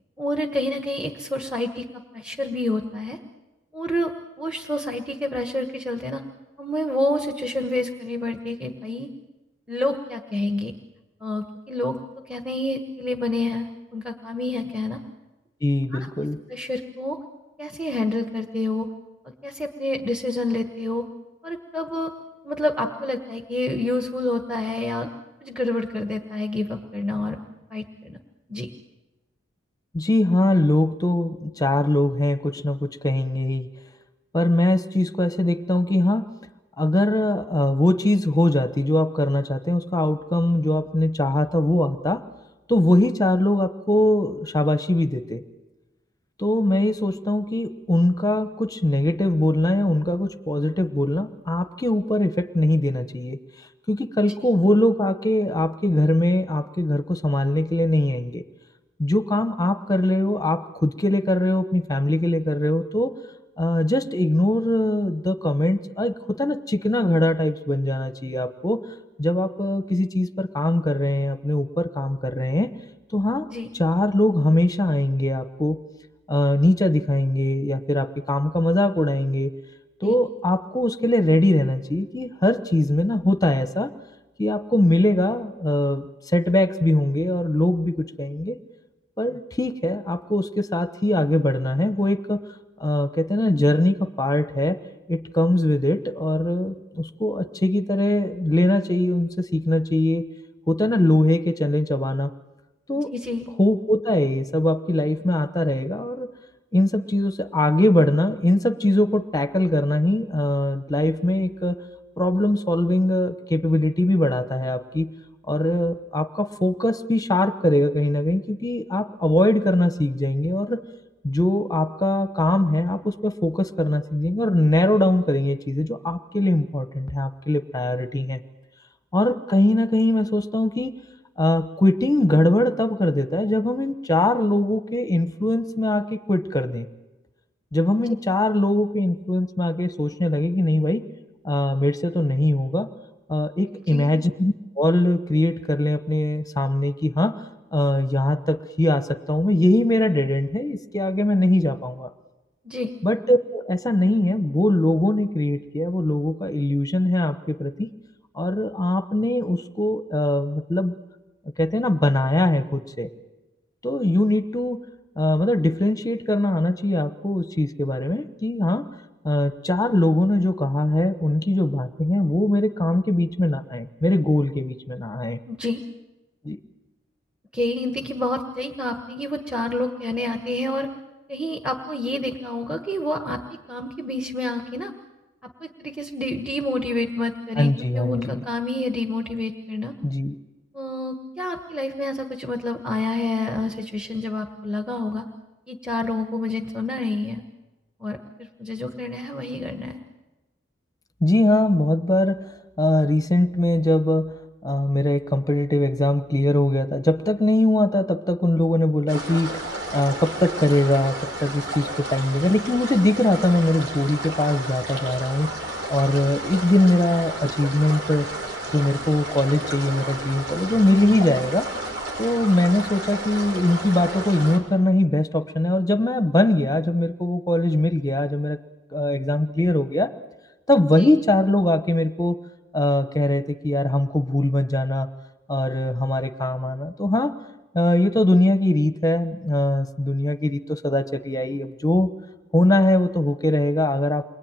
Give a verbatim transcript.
और कहीं न कहीं एक सोसाइटी का प्रेशर भी होता है, और उस सोसाइटी के प्रेशर के चलते ना हमें वो सिचुएशन फेस करनी पड़ती है कि भाई लोग क्या कहेंगे? अ, क्योंकि लोग तो कहने ही के लिए बने हैं, उनका काम ही है कहना। जी, आप इस बिल्कुल। प्रेशर को कैसे हैंडल करते हो और कैसे अपने डिसीजन लेते हो, और कब मतलब आपको लगता है कि यूज़फुल होता है या कुछ गड़बड़ कर देता है गिव अप करना और फाइट करना? जी। जी हाँ, लोग तो चार लोग हैं, कुछ ना कुछ कहेंगे ही। पर मैं इस चीज़ को ऐसे देखता हूँ कि हाँ, अगर अ, वो चीज़ हो जाती जो आप करना चाहते हैं, उसका आउटकम जो आपने चाहा था वो आता, तो वही चार लोग आपको शाबाशी भी देते। तो मैं ये सोचता हूँ कि उनका कुछ नेगेटिव बोलना या उनका कुछ पॉज़िटिव बोलना आपके ऊपर इफ़ेक्ट नहीं देना चाहिए। क्योंकि कल को जी। वो लोग आके आपके घर में आपके घर को सँभालने के लिए नहीं आएँगे। जो काम आप कर रहे हो, आप खुद के लिए कर रहे हो, अपनी फैमिली के लिए कर रहे हो, तो अ, जस्ट इग्नोर द कमेंट्स। अ, एक होता है ना, चिकना घड़ा टाइप्स बन जाना चाहिए आपको। जब आप अ, किसी चीज़ पर काम कर रहे हैं, अपने ऊपर काम कर रहे हैं, तो हाँ, जी। चार लोग हमेशा आएँगे आपको अ, नीचा दिखाएँगे या फिर आपके काम का मज़ाक उड़ाएँगे। तो जी। आपको उसके लिए रेडी रहना चाहिए कि हर चीज़ में ना होता है ऐसा कि आपको मिलेगा, अ, सेटबैक्स भी होंगे और लोग भी कुछ कहेंगे। पर ठीक है, आपको उसके साथ ही आगे बढ़ना है। वो एक अ, कहते हैं ना, जर्नी का पार्ट है, इट कम्स विद इट, और उसको अच्छे की तरह लेना चाहिए, उनसे सीखना चाहिए। होता है ना, लोहे के चने चबाना। तो जी। जी। हो होता है, ये सब आपकी लाइफ में आता रहेगा, और इन सब चीज़ों से आगे बढ़ना, इन सब चीज़ों को टैकल करना ही अ, लाइफ में एक प्रॉब्लम सॉल्विंग कैपेबिलिटी भी बढ़ाता है आपकी, और आपका फ़ोकस भी शार्प करेगा कहीं न कहीं, क्योंकि आप अवॉइड करना सीख जाएँगे, और जो आपका काम है, आप उस पे फ़ोकस करना सीख जाएँगे और नैरो डाउन करेंगे चीज़ें जो आपके लिए इम्पोर्टेंट है, आपके लिए प्रायोरिटी हैं। और कहीं न कहीं मैं सोचता हूँ कि अ, क्विटिंग गड़बड़ तब कर देता है जब हम इन चार लोगों के इन्फ्लुएंस में आके क्विट कर दें। जब हम इन जी। चार लोगों के इन्फ्लुएंस में आके सोचने लगे कि नहीं भाई, अ, मेरे से तो नहीं होगा। अ, एक जी। इमेजिनरी वॉल क्रिएट कर लें अपने सामने कि हाँ, अ, यहाँ तक ही आ सकता हूँ मैं, यही मेरा डेड एंड है, इसके आगे मैं नहीं जा पाऊँगा। जी। बट ऐसा नहीं है, वो लोगों ने क्रिएट किया है, वो लोगों का इल्यूज़न है आपके प्रति, और आपने उसको अ, मतलब कहते हैं ना, बनाया है खुद से। तो यू नीड टू अ, मतलब डिफरेंशिएट करना आना चाहिए आपको उस चीज़ के बारे में कि हाँ, अ, चार लोगों ने जो कहा है, उनकी जो बातें हैं, वो मेरे काम के बीच में ना आएँ, मेरे गोल के बीच में ना आएँ। जी। जी। ओके, देखिए बहुत सही कहा आपने कि वो चार लोग कहने आते हैं, और कहीं आपको ये देखना होगा कि वो आपके काम के बीच में आके ना आपको एक तरीके से डी डीमोटिवेट मत हाँ करें, जी, क्योंकि हाँ वो उनका जी। काम ही है डीमोटिवेट करना। अ, जी। क्या आपकी लाइफ में ऐसा कुछ मतलब आया है सिचुएशन जब आपको लगा होगा कि चार लोगों को मुझे सुनना नहीं है और सिर्फ मुझे जो करना है वही करना है? जी हाँ, बहुत बार अ, रिसेंट में जब अ, मेरा एक कॉम्पिटिटिव एग्ज़ाम क्लियर हो गया था, जब तक नहीं हुआ था तब तक उन लोगों ने बोला कि अ, कब तक करेगा, कब तक इस चीज़ को टाइम देगा। लेकिन मुझे दिख रहा था मैं मेरे गोल के पास जाता जा रहा हूँ, और एक दिन मेरा अचीवमेंट, जो मेरे को कॉलेज चाहिए, मेरा ड्रीम कॉलेज, वो मिल ही जाएगा। तो मैंने सोचा कि इनकी बातों को इग्नोर करना ही बेस्ट ऑप्शन है, और जब मैं बन गया, जब मेरे को वो कॉलेज मिल गया, जब मेरा अ, एग्ज़ाम क्लियर हो गया, तब जी। वही चार लोग आके मेरे को अ, कह रहे थे कि यार हमको भूल मत जाना और हमारे काम आना। तो हाँ, अ, ये तो दुनिया की रीत है। अ, दुनिया की रीत तो सदा चली आई। अब जो होना है वो तो होके रहेगा। अगर आप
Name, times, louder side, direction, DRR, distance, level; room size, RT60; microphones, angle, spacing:
voice 1, 0.2-1.8 2.1-3.2 3.7-4.1 4.4-6.2 6.6-9.1 9.7-10.7 11.2-15.0 15.9-16.1 16.5-17.2 17.6-18.9 19.4-21.0 21.4-22.1 22.4-25.1 25.4-27.4 27.7-28.2 28.5-28.7 54.2-54.3 73.5-73.7 80.0-80.1 102.9-103.5 143.9-144.1 152.6-152.9 175.4-175.8 177.5-180.9 181.3-183.4 183.7-184.9 185.6-189.9 190.7-195.2 195.7-197.4 198.0-200.0 231.0-231.1, left 2 dB, 5° right, 3 dB, 1.3 m, -28 dB
voice 2, 15.6-16.4 29.9-33.7 34.3-36.2 36.8-42.2 42.7-45.4 46.4-53.4 53.9-58.4 59.0-63.2 63.6-68.8 69.2-72.7 73.1-73.5 73.7-75.8 76.3-79.5 80.0-83.9 84.4-88.6 89.2-92.4 92.8-94.8 95.1-100.3 100.7-102.3 102.9-103.1 103.6-106.3 106.7-111.8 112.2-115.1 115.5-120.8 121.2-128.4 129.1-131.0 131.4-136.9 137.7-141.0 141.4-142.9 143.3-147.4 147.7-152.1 153.0-157.9 158.3-160.9 161.6-163.1 163.8-164.8 165.2-168.9 169.2-175.4 176.4-176.6 187.6-188.4 190.0-190.3 201.2-202.4 202.8-204.3 204.6-209.6 209.9-215.5 215.9-218.3 218.7-221.7 222.2-228.6 228.9-230.1 230.7-232.4 232.7-235.1 235.5-237.3 237.7-242.1 242.5-244.3, left 1 dB, 20° left, 9 dB, 0.9 m, -21 dB
sound 1, 209.1-224.6, right 1 dB, 75° right, 6.7 m, -32 dB
29.0 x 22.5 x 9.0 m, 1.1 s
head